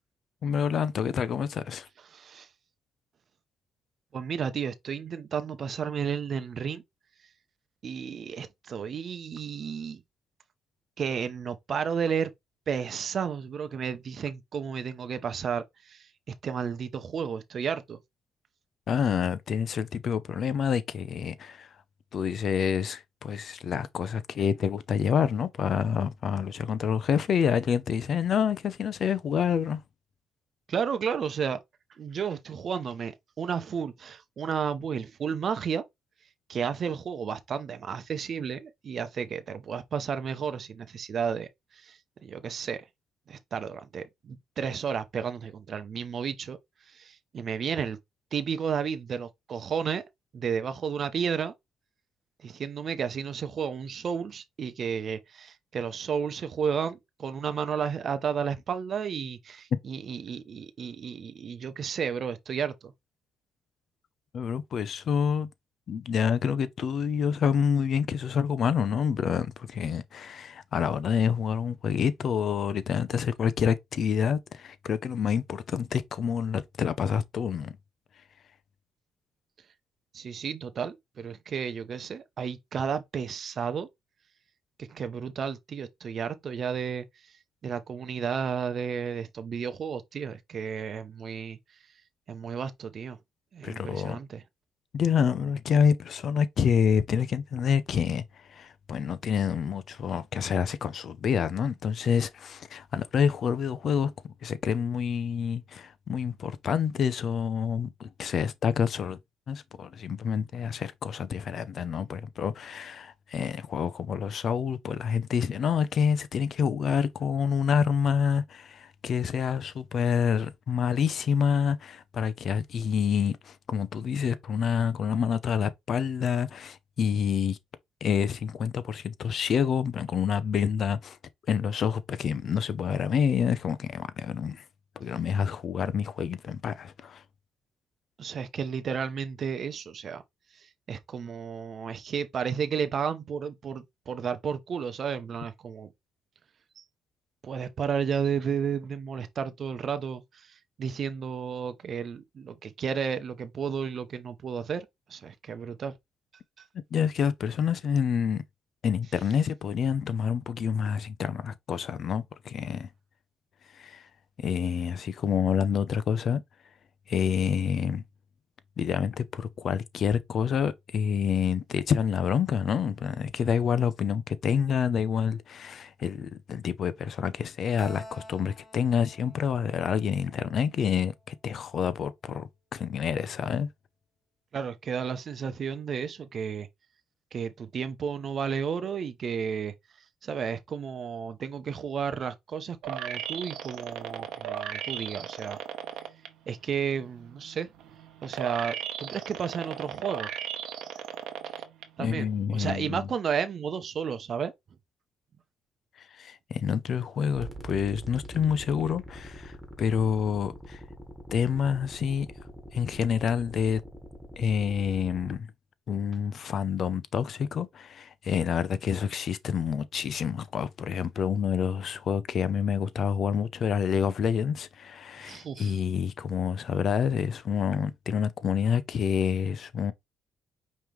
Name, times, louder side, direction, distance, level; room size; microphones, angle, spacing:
voice 1, 0.4-1.9 18.9-21.7 22.1-29.8 59.7-59.8 64.3-65.5 65.9-77.7 93.6-94.2 94.9-98.2 98.5-104.1 104.4-109.2 109.5-127.6 128.0-131.2 131.5-134.6 135.0-137.2 156.9-158.4 158.8-162.9 163.7-164.0 164.4-166.4 167.1-168.0 168.8-183.7 202.0-203.1 206.0-210.8 211.3-212.3 212.7-213.8 214.4-215.5 215.9-229.9, left 7 dB, 60° left, 0.6 m, -28 dB
voice 2, 2.1-2.5 4.1-6.8 7.8-10.0 11.0-12.3 12.7-16.1 16.4-18.0 30.7-31.6 32.0-35.8 36.5-42.8 43.3-46.6 46.9-48.0 48.3-50.0 50.3-51.5 52.4-62.9 80.1-83.9 84.8-87.1 87.6-91.6 92.3-93.2 93.5-94.4 138.2-140.2 140.5-145.9 146.8-146.9 147.4-155.9 156.6-156.7 184.5-186.7 187.3-189.7 190.2-195.6 196.5-197.7 198.2-200.3 201.4-201.5 202.0-204.5 225.2-225.8, right 7 dB, 55° right, 0.7 m, -32 dB
Keyboard (musical), 177.8-181.2, right 1 dB, 35° left, 2.7 m, -48 dB
sound 1, 192.8-196.3 196.7-201.8 202.3-202.4, right 10 dB, 85° right, 0.9 m, -36 dB
sound 2, 207.3-215.4, equal, 5° right, 1.6 m, -45 dB
5.3 x 3.1 x 3.2 m
cardioid pair, 90°, 0 cm